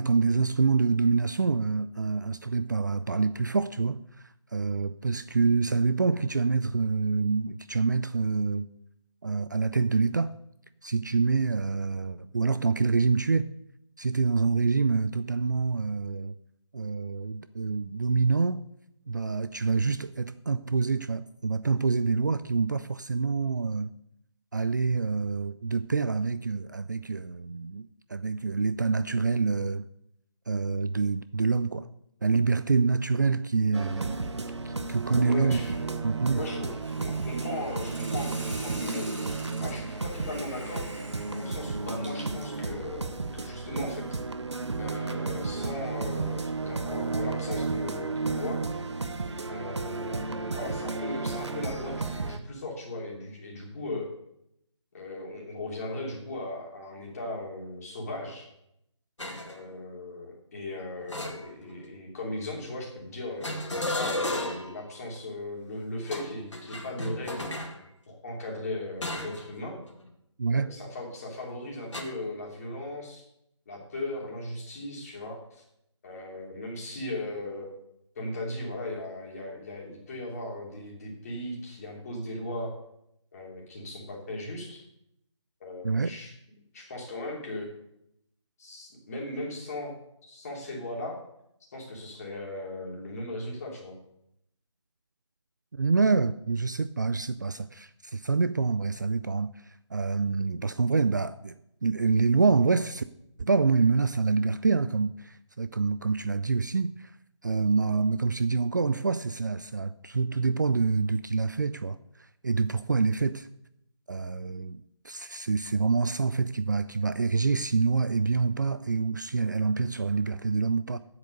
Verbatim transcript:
comme des instruments de domination euh, in- instaurés par, par les plus forts, tu vois. Euh, parce que ça dépend qui tu vas mettre, euh, qui tu vas mettre euh, à à la tête de l'État. Si tu mets, euh, ou alors dans quel régime tu es. Si tu es dans un régime euh, totalement euh, euh, d- euh, dominant, bah, tu vas juste être imposé, tu vois, on va t'imposer des lois qui vont pas forcément euh, aller euh, de pair avec, euh, avec, euh, avec euh, l'état naturel euh, euh, de, de l'homme, quoi. La liberté naturelle qui est, euh, que connaît Ouais, l'homme. Mhm. moi je, je comprends, je comprends un peu ton point de vue, mais ah, je suis pas totalement d'accord, dans le sens où bah, moi je pense que, que justement en fait, euh, sans, euh, en, en l'absence de, de loi, euh, voilà, c'est un peu, c'est un peu l'intérêt du, du plus fort, tu vois, et du, et du coup, euh, euh, on, on reviendrait du coup à, à un état euh, sauvage. Euh, et, euh, et, et comme exemple, tu vois, je peux te dire, euh, voilà, le- l'absence, euh, le, le fait qu'il n'y ait, qu'il y ait pas de règles pour encadrer euh, l'être humain, euh, Ouais, ça, fa- ça favorise un peu euh, la violence, la peur, l'injustice, tu vois. Euh, même si, euh, comme tu as dit, voilà, il y a, il y a- il y a- il peut y avoir des, des pays qui imposent des lois euh, qui ne sont pas très justes. Euh, ouais, je, je pense quand même que s- même, même sans, sans ces lois-là, je pense que ce serait euh, le même résultat, tu vois. ouais, je sais pas, je sais pas, ça, ça, ça dépend en vrai, ça dépend. Euh, parce qu'en vrai, bah, les les lois, en vrai, c'est c'est pas vraiment une menace à la liberté, hein, comme, c'est vrai, comme, comme tu l'as dit aussi. Euh, ma- mais comme je te dis encore une fois, c'est ça, ça, tout, tout dépend de, de qui l'a fait, tu vois, et de pourquoi elle est faite. Euh, c'est c'est vraiment ça, en fait, qui va, qui va ériger si une loi est bien ou pas, et ou si elle, elle empiète sur la liberté de l'homme ou pas.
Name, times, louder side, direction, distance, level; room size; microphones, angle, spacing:
voice 1, 0.0-4.0 4.5-8.7 9.2-10.4 10.8-13.5 14.0-16.3 16.7-18.6 19.1-23.9 24.5-29.9 30.5-31.9 32.2-35.6 36.0-36.4 70.4-70.8 85.8-86.1 95.7-99.5 99.9-101.6 101.8-103.0 103.4-107.1 107.4-112.0 112.4-113.5 114.1-121.0, right 4 dB, 40° right, 0.3 m, -26 dB
sound 1, 33.7-52.4, right 3 dB, 65° right, 1.1 m, -33 dB
voice 2, 35.0-35.7 36.4-39.1 39.6-40.9 41.3-44.1 44.8-48.6 49.5-54.1 54.9-58.5 59.4-67.5 68.1-69.8 70.5-73.2 73.7-75.6 76.0-77.7 78.1-82.7 83.3-84.8 85.6-87.7 88.6-89.9 90.2-91.2 91.7-94.0, left 1 dB, 30° left, 3.1 m, -37 dB
Hiss, 36.8-42.6, right 1 dB, 80° right, 5.5 m, -44 dB
sound 2, 59.2-59.6 61.1-61.9 63.4-64.8 66.0-67.8 69.0-69.5 69.9-70.1 71.9-72.0, left 1 dB, 70° left, 2.4 m, -33 dB
9.2 x 8.0 x 6.6 m
figure-of-eight pair, 155°, 16 cm